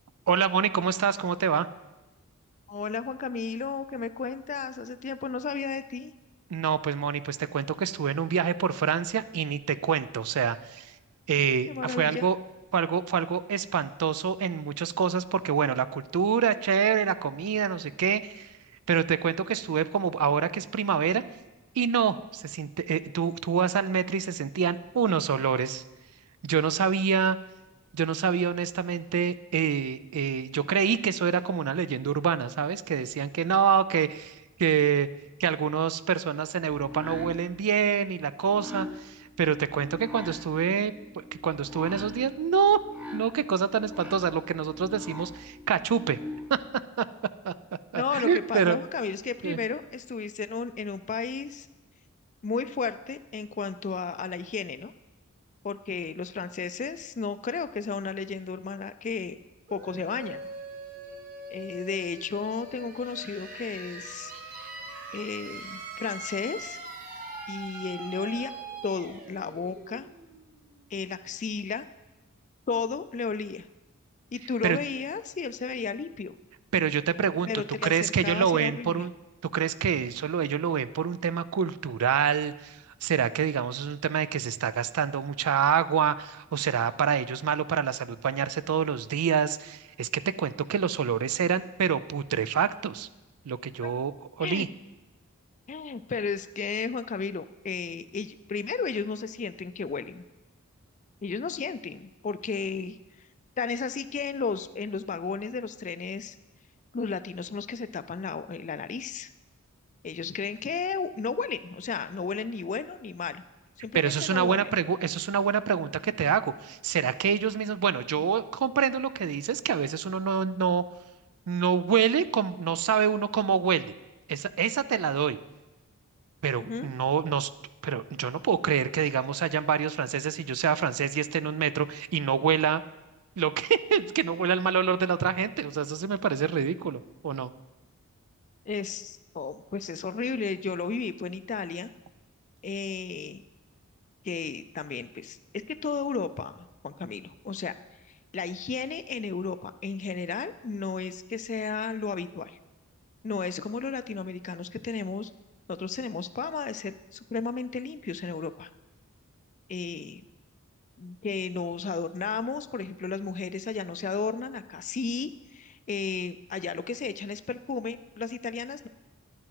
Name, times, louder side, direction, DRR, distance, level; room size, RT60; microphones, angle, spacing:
voice 1, 0.3-1.7 6.5-10.9 11.3-12.4 12.7-18.5 18.9-21.2 21.8-25.8 26.4-27.4 27.9-34.3 34.6-35.1 35.4-40.9 41.4-42.8 43.1-46.2 46.5-46.6 47.0-47.1 47.4-47.5 47.9-48.8 49.4-49.6 74.6-74.8 76.7-77.5 77.8-79.1 79.5-82.8 83.0-93.1 93.5-94.7 113.9-120.8 121.5-123.9 124.3-125.4 126.4-127.5 127.8-132.8 133.4-137.5, right 7 dB, 85° right, 16 dB, 0.4 m, -26 dB
voice 2, 2.7-6.1 11.7-12.3 47.9-51.7 52.4-54.9 55.6-59.4 59.7-60.4 61.5-64.7 65.1-66.8 67.5-68.5 68.8-70.1 70.9-71.8 72.7-73.7 74.3-76.4 77.5-79.1 93.8-93.9 94.4-94.7 95.7-100.2 101.2-103.0 103.6-106.3 106.9-109.3 110.0-113.4 113.8-114.7 126.6-126.9 138.7-141.9 142.6-143.4 144.2-146.5 146.8-147.7 148.3-152.6 153.2-155.3 155.7-158.7 159.7-160.2 161.0-168.9, left 5 dB, 35° left, 13 dB, 0.3 m, -33 dB
sound 1, 36.7-46.7, left 1 dB, 5° right, 0.6 m, -42 dB
sound 2, 59.7-71.2, right 2 dB, 40° right, 1.4 m, -42 dB
11.0 x 9.7 x 4.7 m, 1.1 s
head